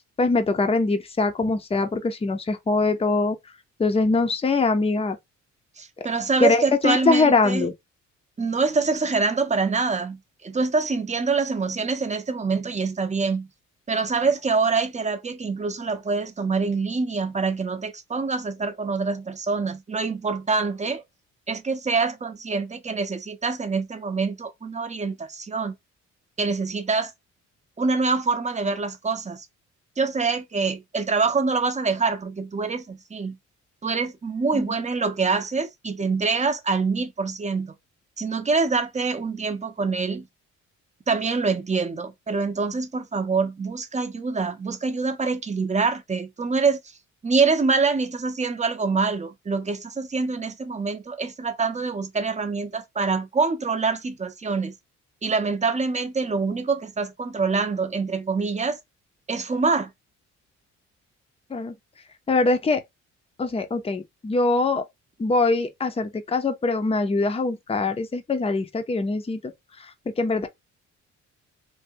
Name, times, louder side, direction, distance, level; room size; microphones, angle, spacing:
voice 1, 0.2-3.4 3.8-5.2 6.4-7.7 34.5-34.6 61.5-61.7 62.3-62.8 63.4-64.8 65.2-69.4 70.2-70.5, left 3 dB, 20° left, 0.6 m, -22 dB
voice 2, 5.8-7.7 8.4-13.5 13.9-21.0 21.5-25.7 26.4-27.1 27.8-29.5 30.0-33.4 33.8-37.7 38.2-40.3 41.1-46.8 47.2-54.7 55.2-58.8 59.3-59.9, right 4 dB, 25° right, 0.7 m, -25 dB
3.3 x 2.2 x 2.7 m
cardioid pair, 90°, 30 cm